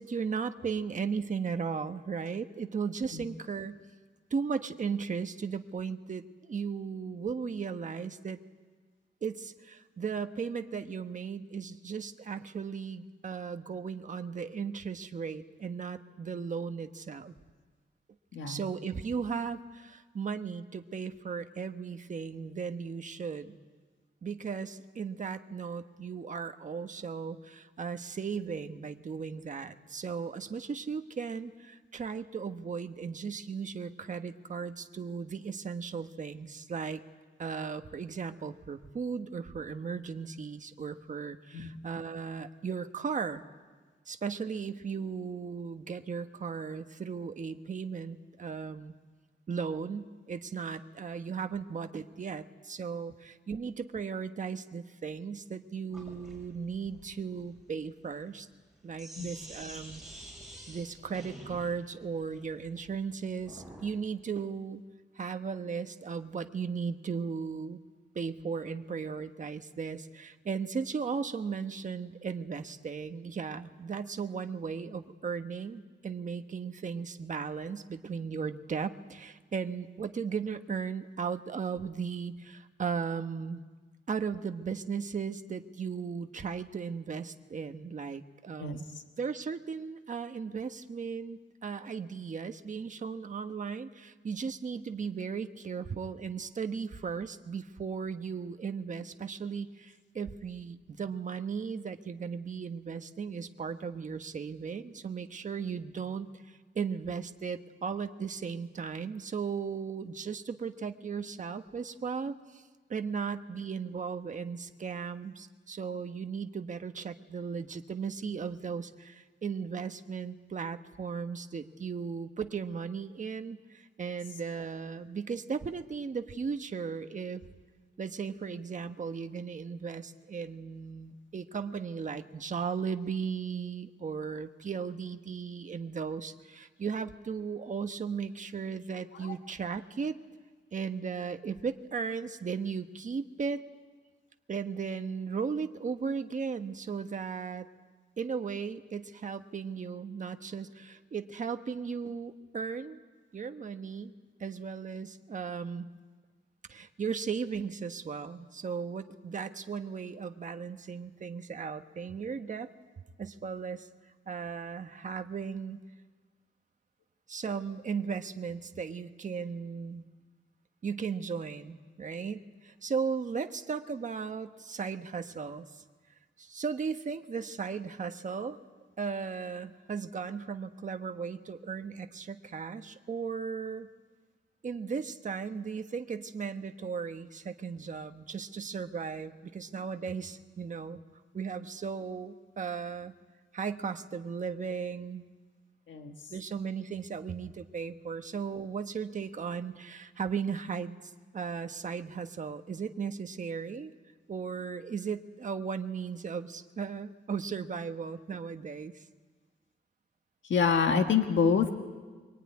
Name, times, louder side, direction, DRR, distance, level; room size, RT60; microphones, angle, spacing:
voice 1, 0.0-3.8 4.3-8.4 9.2-17.3 18.5-23.6 24.2-37.0 37.4-43.4 44.1-48.9 49.5-58.5 58.8-60.0 60.7-64.8 65.1-67.8 68.1-83.6 84.1-88.9 89.2-112.6 112.9-127.4 128.0-140.2 140.7-143.6 144.5-147.7 148.2-153.0 153.3-154.1 154.4-155.9 156.7-162.7 163.2-163.9 164.3-165.8 167.3-170.0 170.8-175.8 176.4-178.6 179.0-183.9 184.6-191.0 191.3-193.1 193.5-195.2 196.3-203.9 204.3-209.0, right 6 dB, 40° right, 7 dB, 1.2 m, -36 dB
voice 2, 18.3-18.7 41.5-41.7 59.2-59.3 88.6-88.8 139.2-139.3 195.9-196.3 210.4-211.7, left 6 dB, 80° left, 5 dB, 1.7 m, -27 dB
Sink (filling or washing), 55.9-63.9, right 1 dB, ahead, 7.4 m, -49 dB
24.0 x 24.0 x 9.6 m, 1.4 s
wide cardioid pair, 170°, 19 cm